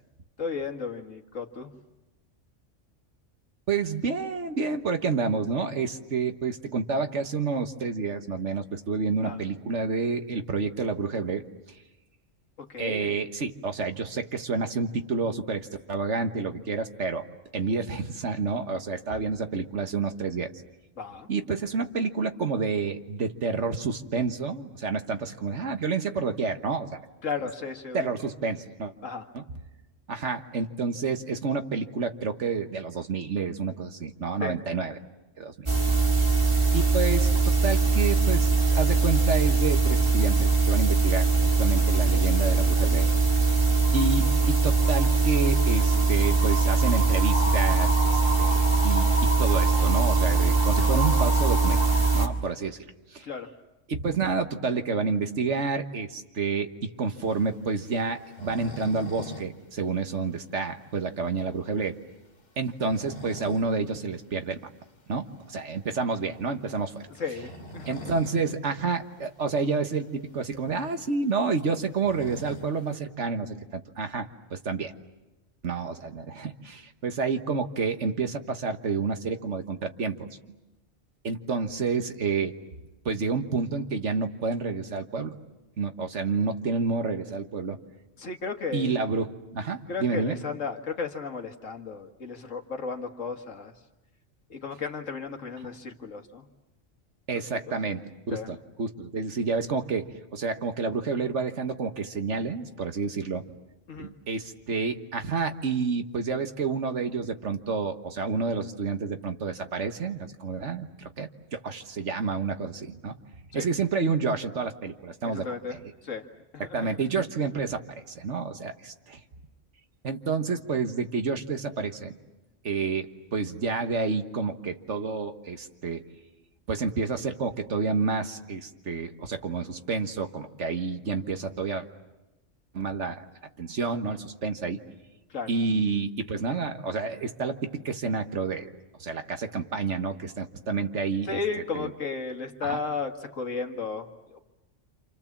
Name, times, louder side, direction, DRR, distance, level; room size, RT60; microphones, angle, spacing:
voice 1, 0.4-1.7 9.2-9.4 12.7-13.1 21.0-21.3 27.2-28.1 29.0-29.3 34.4-34.6 53.2-53.5 67.2-68.2 88.2-88.9 89.9-93.7 94.5-96.4 98.3-98.5 103.9-104.1 113.5-113.7 115.3-115.8 116.0-116.2 116.5-116.9 135.3-135.5 141.3-144.4, left 5 dB, 90° left, 4 dB, 2.1 m, -34 dB
voice 2, 3.7-11.4 12.8-17.2 17.5-20.5 21.3-27.0 27.4-27.5 27.9-28.9 29.3-29.5 30.1-35.0 35.4-35.5 36.7-41.3 41.6-43.1 43.9-51.8 52.1-52.8 53.1-53.2 53.9-62.0 62.6-64.7 65.1-67.1 67.8-74.9 75.6-80.3 81.2-82.5 83.0-85.4 85.8-87.8 88.7-90.4 97.3-103.4 104.0-113.1 113.5-115.9 116.6-117.8 118.1-119.2 120.0-122.1 122.6-126.0 126.7-131.9 132.7-133.2 133.6-134.8 135.5-138.7 139.0-141.3 141.7-141.9 142.6-142.8, right 4 dB, 70° right, 7 dB, 1.7 m, -29 dB
sound 1, 35.7-52.3, right 3 dB, 25° right, 2.2 m, -22 dB
sound 2, 57.2-59.5 59.8-59.9 60.3-60.4 60.9-61.0 62.6-63.7 64.1-64.2 65.8-66.0 67.2-68.5 68.9-69.0 69.2-69.3 70.0-70.1 70.4-73.0, left 1 dB, 35° left, 1.7 m, -43 dB
28.5 x 28.5 x 7.3 m, 1.0 s
omnidirectional pair, 1.3 m